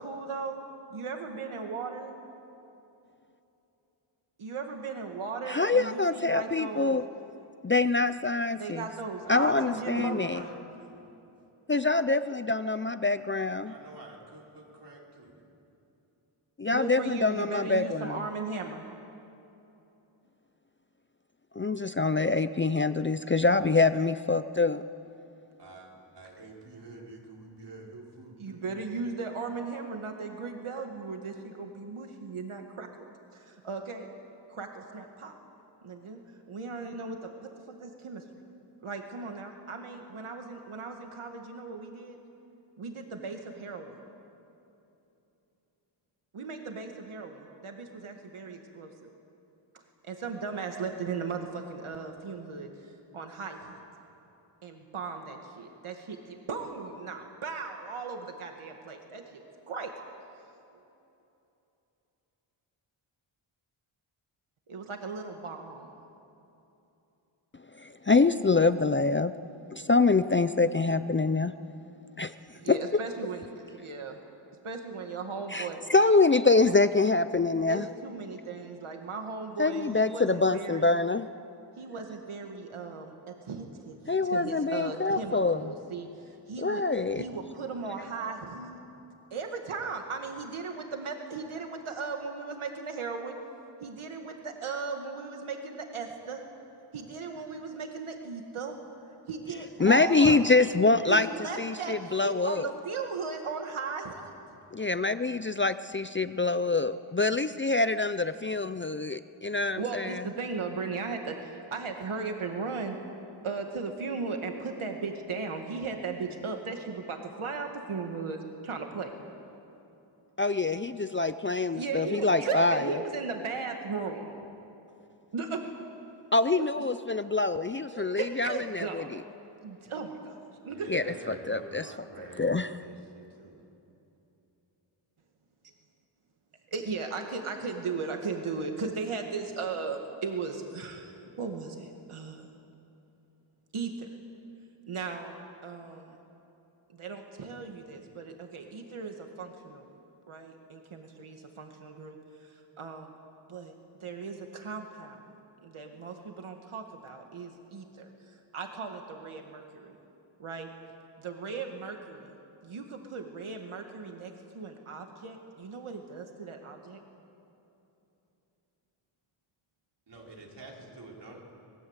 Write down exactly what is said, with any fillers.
cool though? You ever been in water? You ever been in water? How y'all gonna tell people they not scientists? I don't understand that. Cause y'all definitely don't know my background. Y'all definitely don't know my background. Some Arm and Hammer. I'm just gonna let A P handle this cause y'all be having me fucked up. You better use that Arm and Hammer, not that Great Value, or this shit gonna be mushy and not crackled. Okay, crackle, snap, pop. Nigga, we already know what the what the fuck is chemistry. Like, come on now. I mean, when I was in when I was in college, you know what we did? We did the base of heroin. We made the base of heroin. That bitch was actually very explosive. And some dumbass left it in the motherfucking uh, fume hood on high heat and bombed that shit. That shit did boom, nah, bow, all over the goddamn place. That shit was great. It was like a little bomb. I used to love the lab. So many things that can happen in there. Yeah, especially when, yeah, especially when your homeboy. So many things that can happen in there. There's too many things. Like my homeboy. Take me back to the Bunsen burner. He wasn't very um attentive. He to wasn't his, being uh, careful. See, he right. would he would put them on high every time. I mean, he did it with the method. He did it with the uh when we was making the heroin. He did it with the uh when we was making the ester. He did it when we was making the ether. He did. Maybe he just won't like to see shit blow up. On the fume hood on high. Yeah, maybe he just like to see shit blow up. But at least he had it under the fume hood. You know what I'm well, saying? Well, that's the thing though, Brittany. I had to, I had to hurry up and run uh, to the fume hood and put that bitch down. He had that bitch up. That shit was about to fly out the fume hood, trying to play. Oh yeah, he just like playing with yeah, stuff. He, he like fire. He was in the bathroom. Oh, he knew it was finna blow, and he was finna leave y'all in there with it. Oh my gosh. Yeah, that's fucked up. That's fucked up. Yeah. It, yeah, I couldn't. I couldn't do it. I couldn't do it because they had this. Uh, it was what was it? Uh, ether. Now, um, they don't tell you this, but it, okay, ether is a functional, right? In chemistry, it's a functional group. Um, but there is a compound that most people don't talk about is ether. I call it the red mercury, right? The red mercury, you could put red mercury next to an object. You know what it does to that object? No, it attaches to it, don't it?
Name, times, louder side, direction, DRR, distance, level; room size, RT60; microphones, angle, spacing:
voice 1, 0.0-0.6 0.9-2.3 4.4-7.0 8.6-10.4 16.7-18.8 28.4-33.0 33.3-34.1 34.5-35.3 35.8-36.2 36.5-38.2 38.8-42.2 42.8-44.0 46.3-49.1 50.0-52.7 53.1-53.8 54.6-59.9 60.7-60.8 64.7-65.9 72.6-74.2 74.6-75.8 77.7-80.9 81.8-86.1 86.5-86.8 87.1-88.8 89.3-93.4 93.8-96.4 96.9-98.7 99.3-100.4 101.1-104.3 109.8-113.0 113.4-119.1 121.7-124.3 125.3-125.6 126.6-126.7 127.9-129.1 129.6-130.4 130.6-130.9 136.7-142.5 143.7-144.1 144.9-146.1 146.9-149.9 150.3-153.1 153.5-153.7 154.0-155.3 155.6-160.0 160.4-160.7 161.2-162.3 162.6-167.0, right 4 dB, 75° right, 3 dB, 2.0 m, -37 dB
voice 2, 5.5-7.0 7.6-8.9 9.3-10.4 11.7-13.7 16.6-18.2 21.6-24.8 67.8-69.3 69.7-71.5 72.2-72.3 72.7-73.0 75.5-77.9 79.6-81.3 84.1-85.7 86.6-87.2 99.8-101.3 101.6-102.7 104.7-110.2 120.4-123.0 126.3-129.2 130.9-132.8, left 3 dB, 25° left, 12 dB, 0.5 m, -25 dB
voice 3, 9.2-11.0 13.6-15.3 25.6-25.9 26.1-28.7 130.7-133.6 170.1-171.4, right 2 dB, 55° right, -2 dB, 4.9 m, -45 dB
26.0 x 21.5 x 8.2 m, 2.9 s
wide cardioid pair, 115°, 50 cm